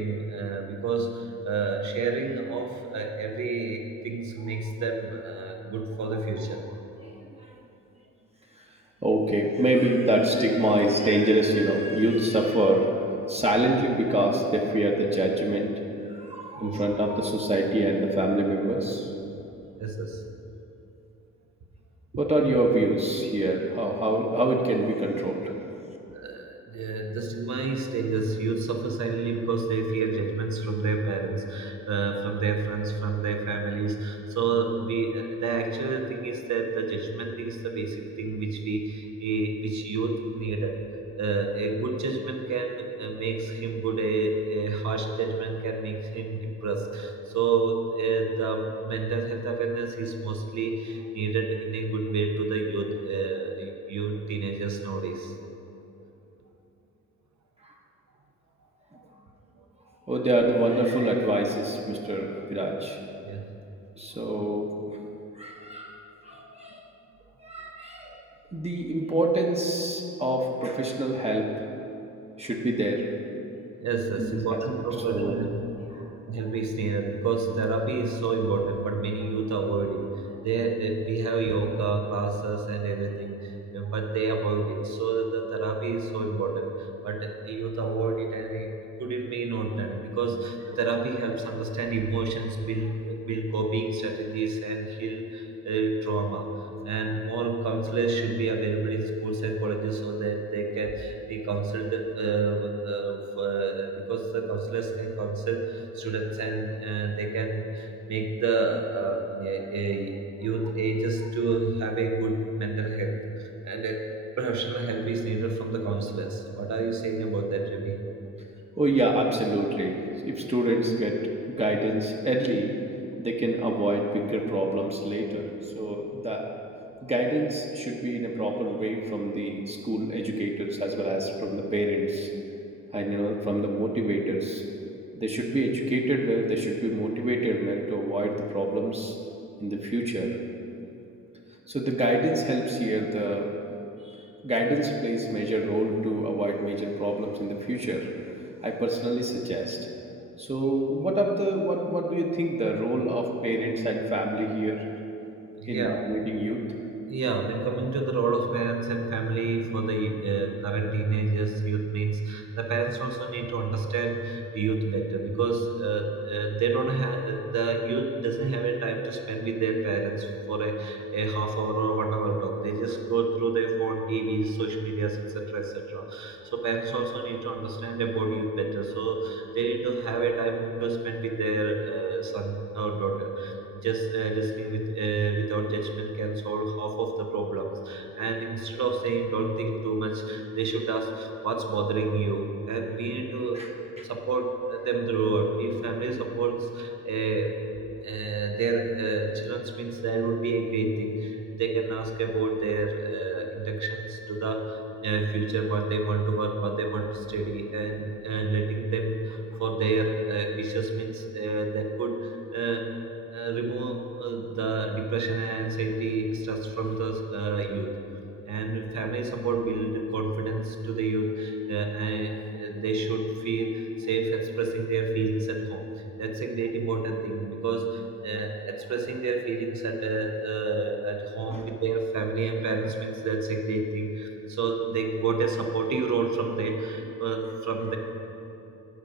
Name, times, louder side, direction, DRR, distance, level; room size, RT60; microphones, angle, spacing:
voice 1, 0.0-6.6 16.5-16.8 19.8-20.2 26.1-40.8 41.2-55.3 58.9-59.1 59.9-60.0 63.2-63.6 73.8-75.5 76.3-80.1 80.4-88.7 89.0-114.0 114.4-118.0 155.6-156.1 157.1-218.0 218.5-238.0, right 4 dB, 55° right, 4 dB, 0.9 m, -29 dB
voice 2, 9.0-15.7 16.0-19.1 22.2-25.5 57.6-57.7 60.1-63.0 64.0-64.7 65.3-66.8 67.4-68.2 68.5-71.7 72.3-73.1 74.2-74.6 75.1-75.5 75.9-76.0 118.8-120.0 120.2-121.2 121.5-122.7 123.2-126.4 127.0-132.3 132.9-134.6 135.2-139.2 139.6-140.4 141.7-143.5 144.0-148.4 148.6-149.8 150.4-154.9 155.7-156.6 193.5-193.7 194.0-194.1 231.5-231.7, right 1 dB, 20° right, 0 dB, 1.0 m, -26 dB
9.7 x 5.0 x 5.2 m, 2.9 s
supercardioid pair, 55°, 33 cm